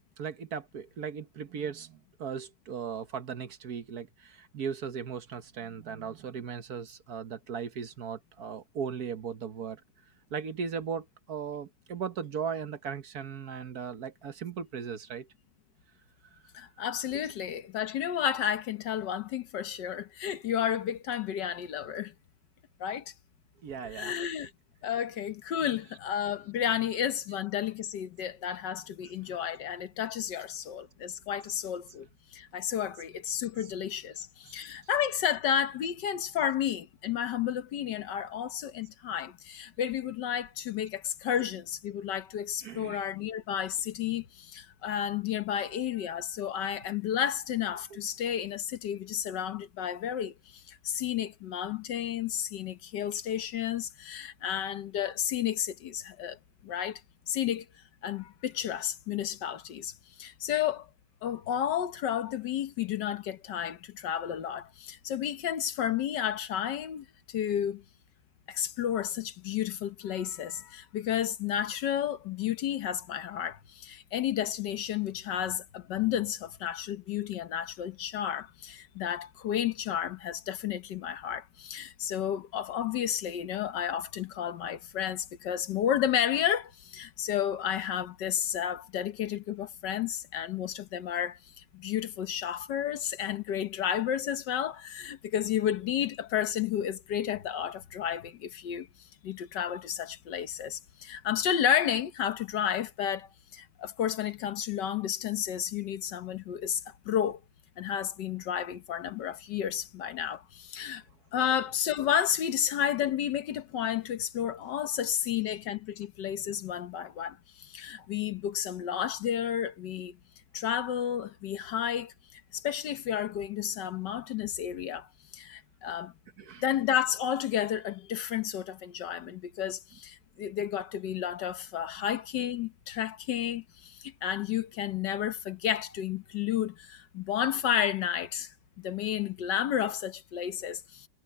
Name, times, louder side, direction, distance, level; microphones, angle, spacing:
voice 1, 0.2-9.8 10.3-15.3 23.6-24.2 42.6-43.1 45.7-46.8 47.9-48.0 126.4-126.6, right 7 dB, 60° right, 1.5 m, -38 dB
voice 2, 16.5-22.1 22.8-23.1 23.9-24.5 24.8-57.0 57.3-57.7 58.0-60.9 61.2-67.8 68.5-98.9 99.2-107.4 107.8-111.0 111.3-120.2 120.5-125.1 125.3-126.1 126.6-141.1, left 9 dB, 75° left, 1.6 m, -32 dB
omnidirectional pair, 1.9 m